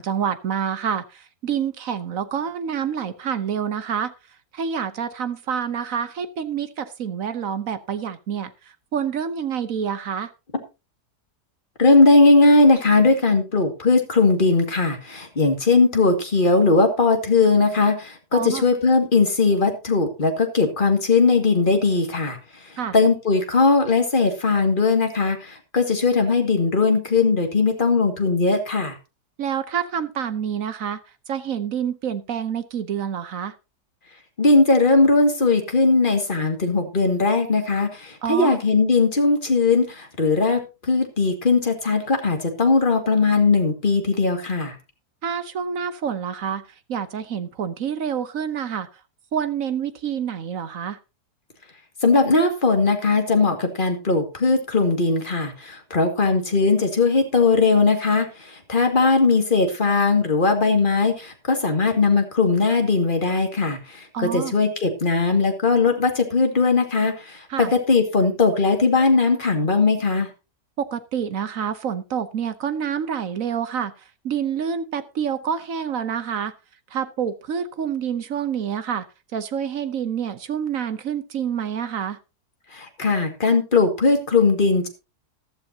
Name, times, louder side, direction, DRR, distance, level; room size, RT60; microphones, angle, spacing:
voice 1, 0.0-4.1 4.5-8.5 8.9-10.3 18.3-18.6 22.8-22.9 29.4-31.0 31.3-33.5 38.2-38.6 45.2-46.6 46.9-48.9 49.3-51.0 64.1-64.5 67.5-67.7 70.8-73.9 74.2-76.5 76.9-79.0 79.3-82.2, right 8 dB, 60° right, 12 dB, 1.2 m, -27 dB
voice 2, 11.8-22.4 22.9-29.0 34.4-44.8 52.0-70.3 82.7-84.9, left 3 dB, 30° left, 4 dB, 2.2 m, -19 dB
14.5 x 12.5 x 2.8 m, 0.27 s
omnidirectional pair, 1.8 m